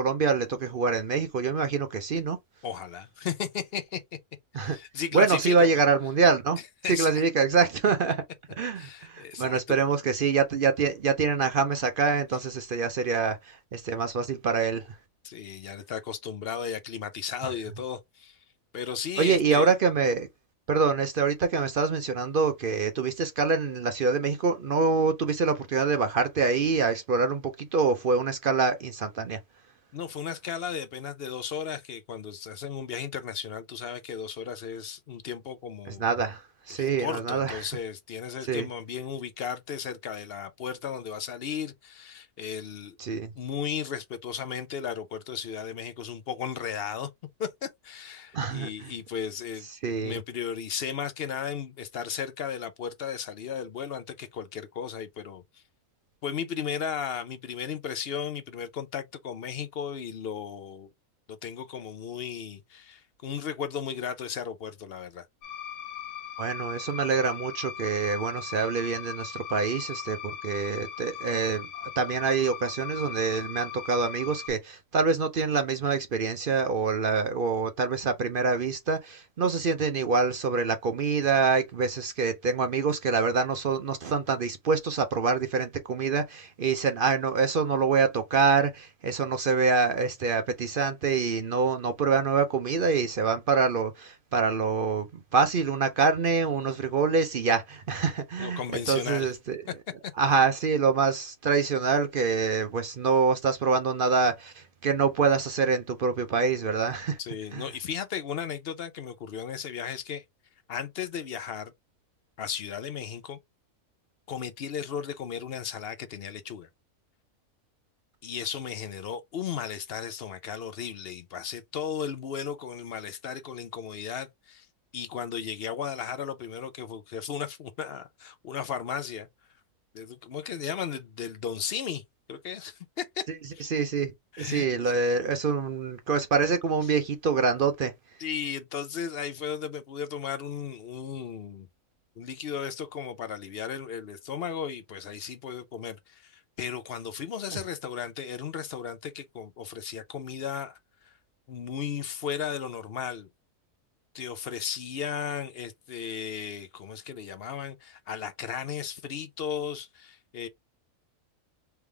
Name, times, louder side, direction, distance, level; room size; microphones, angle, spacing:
voice 1, 0.0-2.4 4.5-4.8 5.1-6.6 6.9-8.2 8.6-14.8 19.2-20.3 20.7-29.4 35.9-36.4 36.7-37.6 38.5-38.7 43.0-43.3 48.3-48.9 49.8-50.2 66.4-95.1 95.3-99.6 100.2-107.2 107.5-107.6 133.7-134.1 134.4-137.9, right 5 dB, 55° right, 0.6 m, -25 dB
voice 2, 2.6-4.0 4.5-5.8 6.8-7.2 8.8-9.9 15.2-18.4 18.7-19.7 29.9-36.0 36.7-43.0 43.4-47.1 47.4-49.7 50.0-55.6 56.2-60.9 61.3-65.3 98.4-99.3 99.7-99.8 100.0-100.1 107.2-110.2 110.7-111.7 112.4-113.4 114.3-116.7 118.2-124.7 124.9-129.3 129.9-132.0 132.3-133.2 133.5-133.7 134.3-134.7 138.2-141.7 142.2-150.8 151.1-151.2 151.5-153.3 154.1-160.5, left 8 dB, 55° left, 0.7 m, -35 dB
sound 1, 65.4-74.5, left 9 dB, 75° left, 1.4 m, -39 dB
3.5 x 3.3 x 3.3 m
omnidirectional pair, 1.5 m